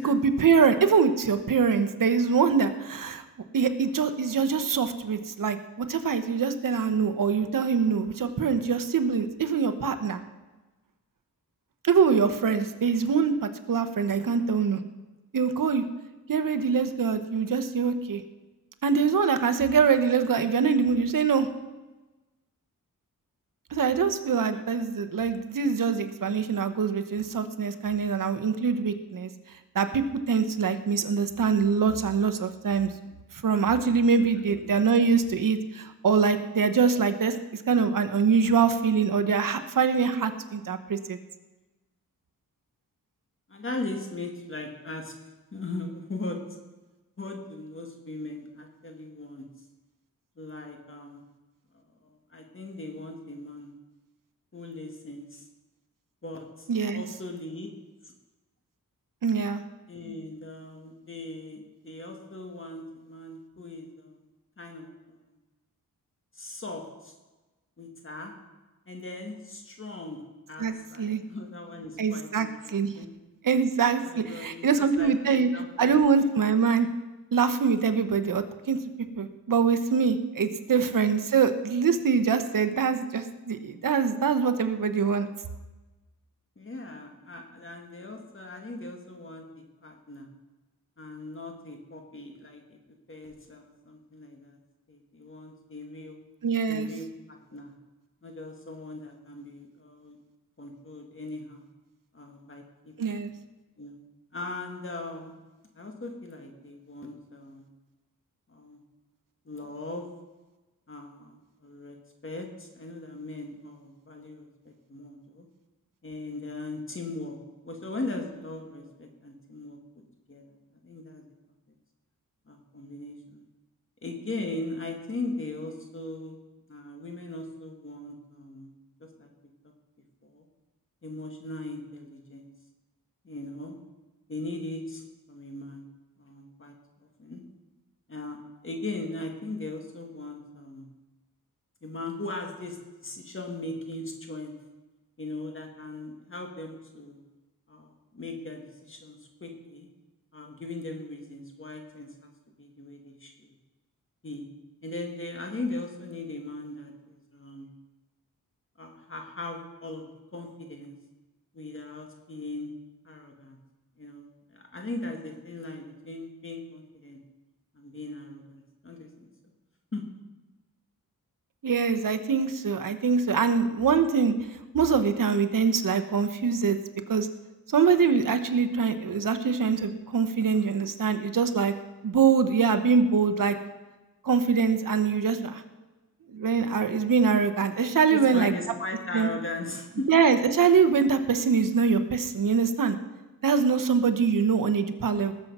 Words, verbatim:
Could be parent, even with your parents. There is one that it, it just it's you're just soft with like whatever it is, you just tell her no or you tell him no. With your parents, your siblings, even your partner, even with your friends. There is one particular friend I can't tell no. He'll call you, get ready, let's go out. You just say okay. And there's one that can say, get ready, let's go out. If you're not in the mood, you say no. So I just feel like that's the- like this is just the explanation that goes between softness, kindness, and I will include weakness that people tend to like misunderstand lots and lots of times from actually maybe they, they're not used to it or like they're just like this it's kind of an unusual feeling or they're ha- finding it hard to interpret it. And that leads me to like ask what what do most women actually want? Like um uh, I think they want a man who listens but Yes. also leads, Yeah. and um, they they also want a man who is um, kind of um, soft with her and then strong outside. Exactly. That one is quite Exactly. interesting. Oh my Exactly. god, You know, it's some just people will like tell the you, I example don't you want my gave. man laughing with everybody or talking to people. But with me, it's different. So this thing you just said, that's just the, that's that's what everybody wants. Yeah, uh, and they also, I think they also want a partner and not a puppy, like a pet or something like that. They, they want a real, a real Yes. partner, not just someone that can be uh, controlled anyhow uh, by people, Yes. you know. And um, I also feel like they want um, um, love, uh, respect. I know that men uh, value respect more though, and um, teamwork. Well, so when there's love, respect, and teamwork put together, I think that's the perfect uh, combination. Again, I think they also uh, women also want um, just like we talked before, emotional intelligence. You know, they need it from a man uh, quite often. Uh, again, I think they also want um, a man who has this decision making strength, you know, that can help them to uh, make their decisions quickly, uh, giving them reasons why things has to be the way they should be. And then they, I think they also need a man that is um, uh, ha- have all of the confidence without being arrogant. You know, I think there's a thin line between being confident and being arrogant. Don't you think so? Yes, I think so. I think so. And one thing, most of the time we tend to like confuse it because somebody is actually trying is actually trying to be confident, you understand? It's just like bold, yeah, being bold, like confident, and you just ah, when ar- it's being arrogant, especially It's when quite, like it's that quite person. arrogant. Yes, especially when that person is not your person, you understand? That's not somebody you know on a deeper level.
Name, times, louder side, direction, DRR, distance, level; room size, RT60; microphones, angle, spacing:
voice 1, 0.0-3.2 3.5-10.2 11.8-14.8 15.3-15.8 16.3-18.2 18.8-21.5 23.7-29.3 29.7-32.9 33.4-37.4 37.7-41.2 56.7-57.0 59.2-59.6 70.6-71.2 72.0-72.9 73.4-75.5 75.8-76.9 77.3-78.8 79.2-85.3 96.4-96.9 103.0-103.3 171.6-174.3 174.7-176.8 177.1-177.3 177.7-181.7 182.0-183.5 184.2-185.6 186.3-188.5 189.1-189.3 190.1-193.0 193.4-195.3, right 6 dB, 65° right, 8 dB, 1.0 m, -24 dB
voice 2, 43.5-45.1 45.5-46.4 47.2-49.5 50.4-51.2 52.0-53.7 54.5-55.5 56.2-56.7 56.9-57.7 59.9-64.3 64.6-64.9 66.3-67.1 67.8-68.3 68.9-70.2 70.5-73.1 74.0-76.3 80.6-80.7 86.6-90.3 91.0-92.8 93.1-94.6 94.9-96.2 96.7-97.7 98.2-100.2 100.6-101.7 102.1-103.2 103.8-104.0 104.3-105.3 105.8-107.7 108.5-108.8 109.5-110.1 110.9-112.0 112.2-115.5 116.0-117.4 117.6-119.8 120.3-120.4 120.8-121.2 122.5-123.4 124.0-126.4 126.7-128.7 129.0-129.3 130.2-130.5 131.0-132.5 133.3-133.8 134.3-135.0 135.3-135.8 136.2-136.7 137.2-137.4 138.1-140.9 141.8-142.8 143.0-144.5 145.2-147.2 147.7-149.9 150.3-152.3 152.6-153.5 154.2-154.5 154.8-157.7 158.8-161.0 161.5-162.7 163.1-163.6 164.0-167.2 167.7-169.3 169.9-170.1 188.1-190.1, left 2 dB, 35° left, 3 dB, 1.9 m, -39 dB
19.5 x 7.3 x 5.5 m, 1.1 s
wide cardioid pair, 110°, 35 cm